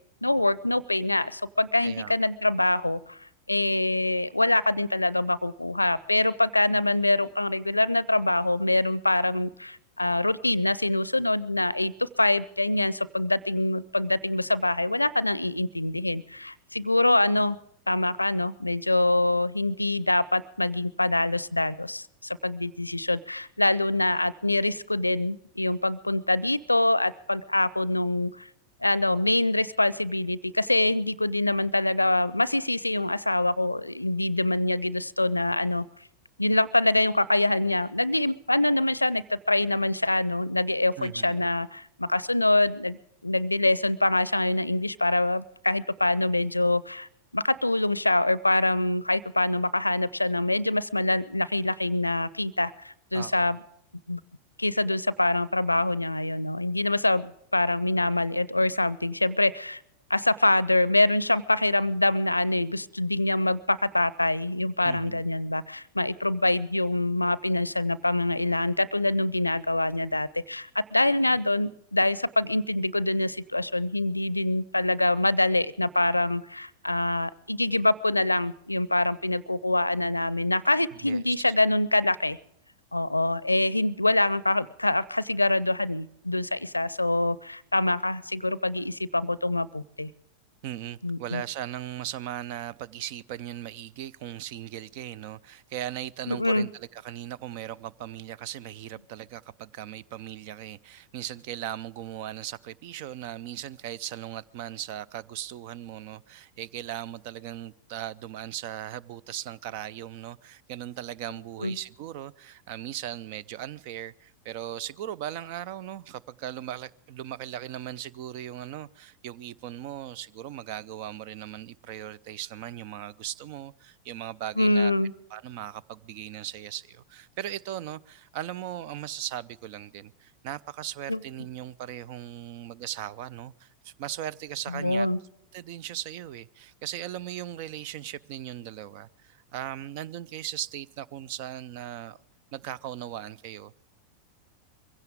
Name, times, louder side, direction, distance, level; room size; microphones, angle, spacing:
voice 1, 0.2-3.2 3.5-17.6 17.9-28.5 28.8-35.9 36.4-47.1 47.3-53.6 54.1-54.2 54.6-59.8 60.1-82.4 82.9-90.1 91.0-91.4 96.3-96.7 111.6-111.8 124.6-125.1 131.1-131.2 134.7-135.2, left 2 dB, 85° left, 0.5 m, -25 dB
voice 2, 1.8-2.1 41.0-41.4 53.1-53.5 64.8-65.3 81.0-81.4 90.6-124.9 125.3-135.1 135.5-142.2 142.5-143.8, right 12 dB, 50° right, 0.5 m, -38 dB
23.0 x 16.0 x 3.6 m
figure-of-eight pair, 90°, 0 cm